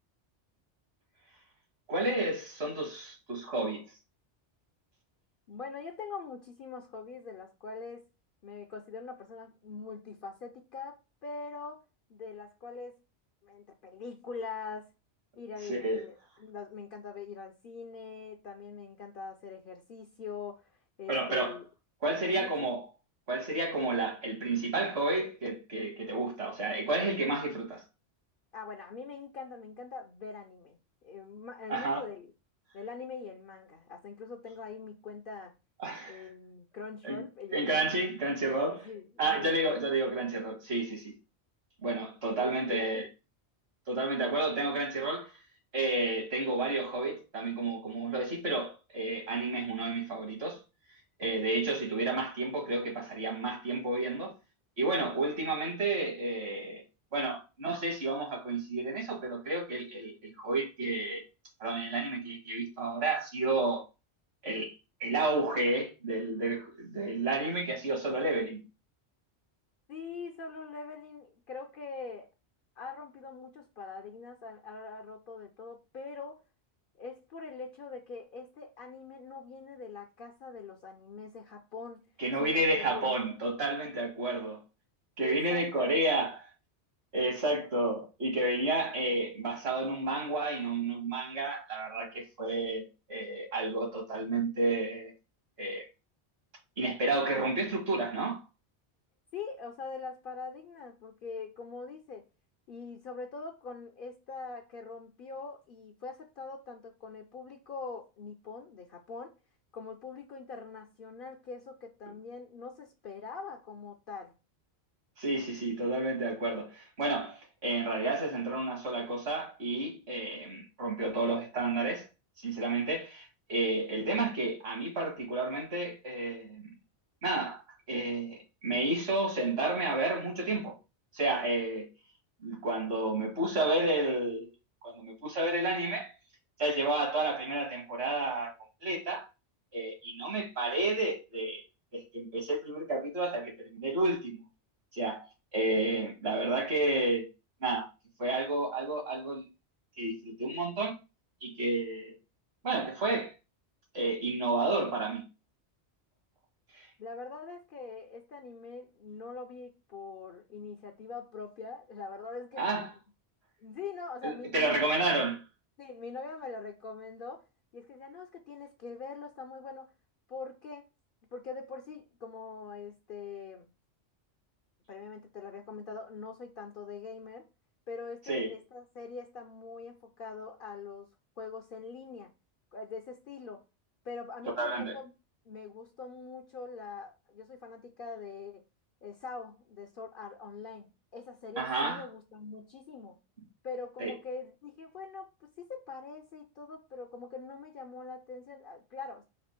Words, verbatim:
¿Cuáles son tus, tus hobbies? Bueno, yo tengo muchísimos hobbies de las cuales me considero una persona multifacética, pero de las cuales entre películas, ir Sí. al, las- me encanta ver- ir al cine, también me encanta hacer ejercicio, Pero, pero, este, ¿cuál sería sí, como, cuál sería como la, el principal hobby que, que- que te gusta? O sea, ¿cuál es el que más disfrutas? ah, bueno, a mí me encanta, me encanta ver anime. Eh, ma- el mundo Ajá. del, del anime y el manga. Hasta incluso tengo ahí mi cuenta en Crunchyroll. En, en Ella, Crunchy, Crunchyroll. sí, Ah, yo le sí. digo, yo le digo Crunchyroll. Sí, sí, sí. Bueno, totalmente, totalmente de acuerdo. Tengo Crunchyroll. Eh, tengo varios hobbies, también como, como vos lo decís, pero eh, anime es uno de mis favoritos. Eh, de hecho, si tuviera más tiempo, creo que pasaría más tiempo viendo. Y bueno, últimamente, eh, bueno, no sé si vamos a coincidir en eso, pero creo que el, el, el hobby que, perdón, el anime que, que he visto ahora ha sido el, el auge del, del, del anime que ha sido Solo Leveling. Sí, Solo Leveling creo que ha rompido muchos paradigmas, ha, ha roto de todo, pero es por el hecho de que este anime no viene de la casa de los animes de Japón, Que no viene sino de que viene... Japón, totalmente de acuerdo. Que viene de Exacto. Corea, exacto. Y que venía eh, basado en un manga y no en un manga, la verdad que fue eh, algo totalmente eh, inesperado, que rompió estructuras, ¿no? Sí, o sea, de las paradigmas, porque como dice, y sobre todo con esta que rompió y fue aceptado tanto con el público nipón de Japón como el público internacional, que eso que también no se esperaba como tal. Sí, sí, sí, totalmente de acuerdo. Bueno, en realidad se centró en una sola cosa y eh, rompió todos los estándares, sinceramente. Eh, el tema es que a mí particularmente, eh, nada, eh, me hizo sentarme a ver mucho tiempo. O sea, eh, cuando me puse a ver el, cuando me puse a ver el anime, ya llevaba toda la primera temporada completa eh, y no me paré de, de, desde que empecé el primer capítulo hasta que terminé el último. O sea, eh, la verdad que, nada, que fue algo, algo, algo que disfruté un montón y que, bueno, que fue eh, innovador para mí. La verdad es que este anime no lo vi por iniciativa propia, la verdad es que mi, Ah, sí, no, o sea, mi, te lo mi, recomendaron. sí, mi novia me lo recomendó y es que decía, no, es que tienes que verlo, está muy bueno. ¿Por qué? Porque de por sí, como este, previamente te lo había comentado, no soy tanto de gamer, pero este, Sí, esta serie está muy enfocado a los juegos en línea, de ese estilo. Pero a mí, por totalmente. ejemplo, me gustó mucho la, yo soy fanática de eh, S A O, de Sword Art Online. Esa serie sí me Ajá, gusta muchísimo, pero como sí, que dije, bueno, pues sí se parece y todo, pero como que no me llamó la atención. Ah, claro,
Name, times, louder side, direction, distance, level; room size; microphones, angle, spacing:
voice 1, 1.9-3.8 15.7-16.0 21.1-21.6 22.0-22.9 23.3-27.8 31.7-32.0 35.8-36.2 37.0-37.2 37.5-38.9 39.2-41.1 41.8-43.1 43.9-45.3 45.7-50.6 51.2-54.3 54.8-56.8 57.1-61.2 61.6-63.8 64.4-64.7 65.0-68.6 82.2-84.6 85.2-86.5 87.1-95.1 95.6-95.9 96.8-98.4 115.2-122.1 122.4-126.7 127.2-127.6 127.9-130.7 131.1-131.9 132.4-134.5 134.8-136.1 136.6-138.5 138.8-139.3 139.7-141.6 141.9-144.4 144.9-145.3 145.5-147.3 147.6-147.9 148.2-149.4 150.0-150.9 151.4-152.2 152.6-153.3 153.9-155.2 156.7-156.9 162.6-162.9 164.2-165.4 178.3-178.5 184.6-184.9 191.6-192.0 194.0-194.1, right 2 dB, 65° right, 1.8 m, -31 dB
voice 2, 5.5-8.0 8.4-11.8 12.1-13.0 13.4-14.9 15.4-20.7 21.0-21.6 22.1-22.5 28.5-32.3 32.7-35.5 36.1-38.0 38.7-39.9 42.4-43.1 69.9-72.3 72.8-76.4 77.0-82.1 82.4-83.2 85.2-86.0 99.3-102.2 102.7-109.4 109.7-114.4 157.0-162.9 163.6-165.0 165.8-167.4 167.7-169.9 170.3-170.9 171.3-173.7 174.9-177.5 177.9-181.1 181.4-182.3 182.7-183.6 184.0-185.1 185.5-188.6 189.0-193.2 193.6-199.2, left 5 dB, 60° left, 0.7 m, -43 dB
4.2 x 2.5 x 4.3 m
omnidirectional pair, 1.1 m